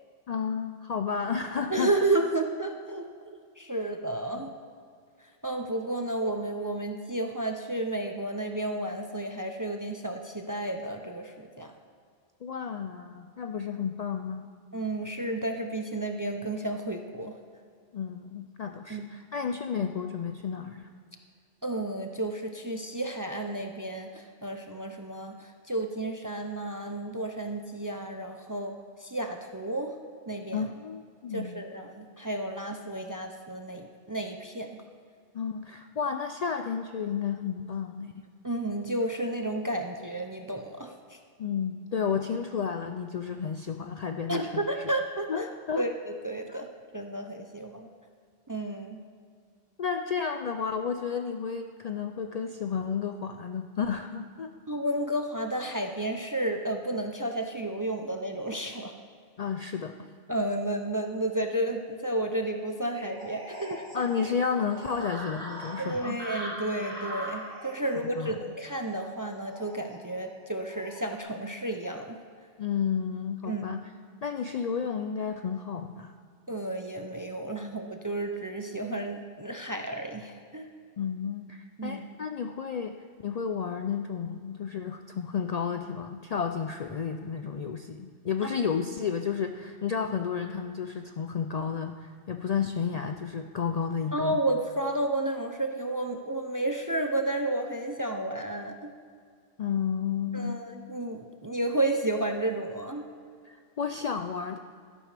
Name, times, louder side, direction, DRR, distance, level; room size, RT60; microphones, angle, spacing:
voice 1, 0.3-2.1 4.3-4.5 12.4-14.5 17.9-20.9 30.5-31.7 35.3-38.2 41.4-44.6 45.3-45.8 46.5-46.6 49.8-54.5 59.4-60.1 63.9-66.2 68.1-68.4 72.6-73.9 74.2-76.1 81.0-94.4 99.6-100.6 103.4-104.6, left 6 dB, 85° left, 6 dB, 0.3 m, -32 dB
voice 2, 1.7-4.5 5.4-11.7 14.7-17.3 18.9-19.1 21.6-28.7 29.0-30.0 30.3-30.7 31.3-34.8 38.4-41.2 44.3-45.5 45.8-45.9 46.2-46.7 46.9-47.9 48.5-49.0 54.7-58.9 60.3-64.1 65.8-72.2 73.4-73.6 76.5-80.7 81.8-82.0 88.4-88.5 94.1-98.9 100.3-103.1, right 1 dB, 30° right, 4 dB, 0.4 m, -32 dB
sound 1, 62.9-71.2, right 1 dB, 5° left, 2.4 m, -42 dB
12.5 x 11.5 x 3.4 m, 2.1 s
omnidirectional pair, 1.2 m